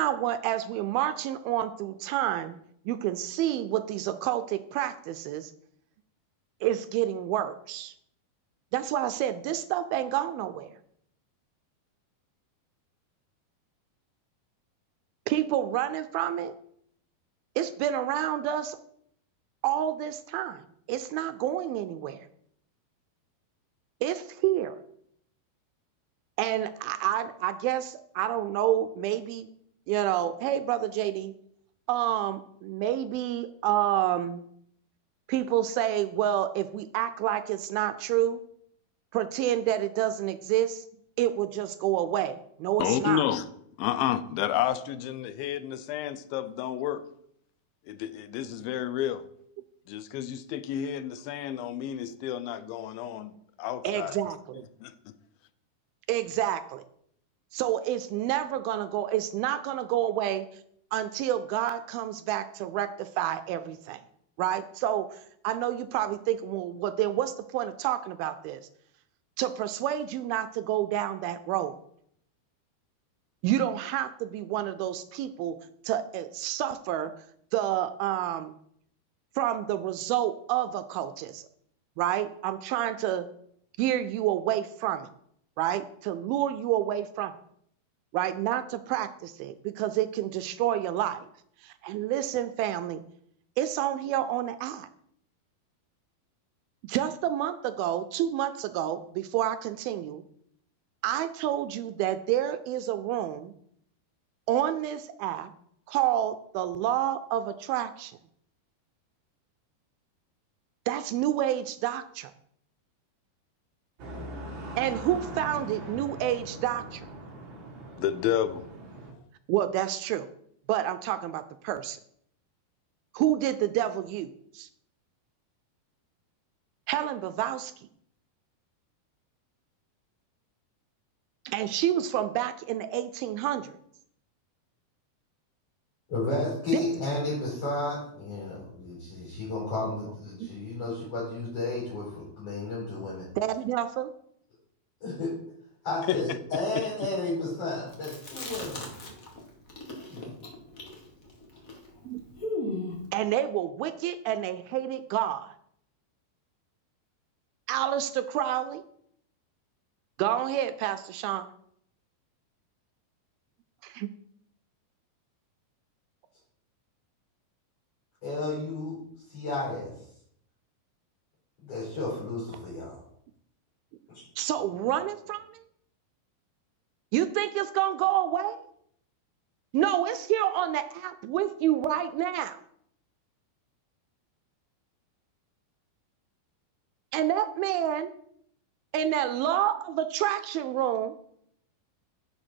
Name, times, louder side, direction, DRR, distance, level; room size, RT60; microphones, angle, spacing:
voice 1, 0.0-2.6 2.9-5.5 6.6-7.9 8.7-10.7 15.3-16.5 17.6-18.8 19.6-22.3 24.0-24.8 26.4-29.5 29.9-31.3 31.9-34.4 35.3-38.4 39.1-40.8 41.2-43.2 53.8-54.6 56.1-56.8 57.5-60.5 60.9-64.0 64.4-68.6 69.4-71.8 73.4-75.6 75.8-77.1 77.5-78.5 79.4-81.4 82.0-83.3 83.8-85.1 85.6-87.4 88.1-91.3 91.6-93.0 93.6-94.9 96.8-100.2 101.0-103.5 104.5-105.5 105.9-108.2 110.9-112.3 114.8-117.1 119.5-120.3 120.7-122.0 123.1-124.7 126.9-127.7 131.5-133.8 136.7-136.9 140.4-140.5 143.4-144.1 152.1-152.3 153.1-155.6 157.7-158.8 160.2-161.5 163.8-164.1 174.4-175.6 177.1-178.6 179.7-182.6 187.1-188.1 188.9-191.1, right 12 dB, 80° right, 11 dB, 2.3 m, -29 dB
voice 2, 42.8-43.5 43.8-47.0 47.9-49.3 49.9-54.2 54.8-55.1 118.0-118.6 146.1-147.1, left 11 dB, 80° left, 13 dB, 2.2 m, -30 dB
sound 1, 114.0-119.1, right 1 dB, 50° right, 1.4 m, -41 dB
voice 3, 136.1-143.3 145.0-145.3 145.8-148.9 150.1-150.3 168.2-169.0 169.3-169.9 171.6-172.9 174.1-174.2, left 2 dB, 40° left, -8 dB, 5.5 m, -32 dB
Chewing mastication, 147.9-149.4 149.7-153.1, left 2 dB, 65° left, 0.8 m, -37 dB
10.5 x 6.7 x 4.5 m, 0.68 s
omnidirectional pair, 4.5 m